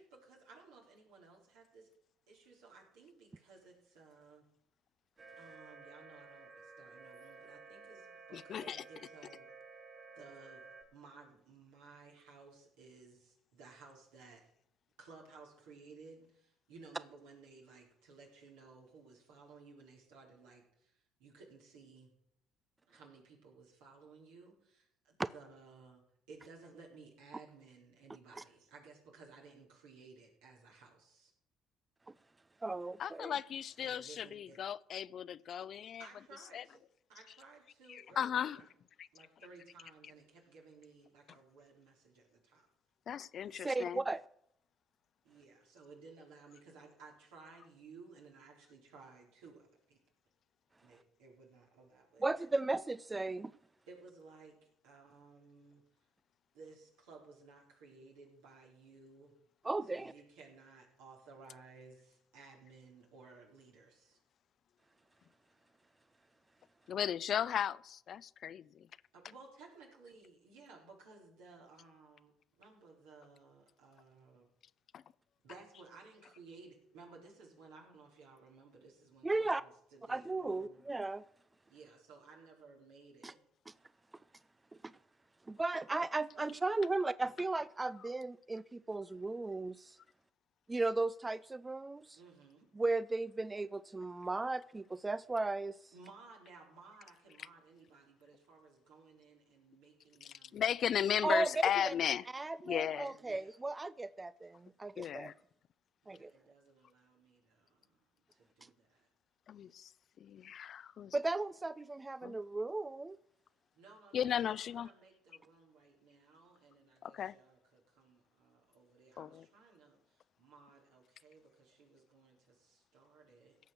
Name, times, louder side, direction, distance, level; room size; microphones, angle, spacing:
voice 1, 0.0-1.9 2.3-4.4 5.4-9.5 10.1-10.6 10.9-14.4 15.0-22.1 22.8-31.3 33.8-34.6 36.0-36.8 37.1-38.7 39.1-42.7 45.2-50.0 50.8-52.3 53.9-55.8 56.5-59.3 59.9-64.2 69.1-74.5 75.4-80.8 81.7-83.4 92.2-92.7 95.9-100.7 103.1-103.6 106.0-109.1 113.7-123.6, right 4 dB, 80° right, 4.2 m, -58 dB
sound 1, 5.2-10.8, right 4 dB, 40° right, 4.8 m, -54 dB
voice 2, 8.3-8.8 33.0-36.0 36.5-36.6 37.9-38.6 39.0-39.1 43.1-44.0 66.9-68.9 74.9-75.0 100.2-102.3 102.6-103.1 105.0-105.3 109.5-109.9 110.2-111.1 112.2-112.3 114.1-114.9 117.0-117.3 119.2-119.4, left 9 dB, 55° left, 0.5 m, -36 dB
voice 3, 32.6-33.3 43.6-44.2 52.2-53.5 59.6-60.1 79.2-79.6 80.1-81.2 83.2-83.3 85.5-90.0 90.7-92.2 92.8-95.9 101.2-101.5 101.8-101.9 102.3-105.3 106.1-106.3 111.1-113.2, right 2 dB, 20° right, 0.4 m, -36 dB
16.5 x 6.8 x 6.7 m
hypercardioid pair, 60°, 0 cm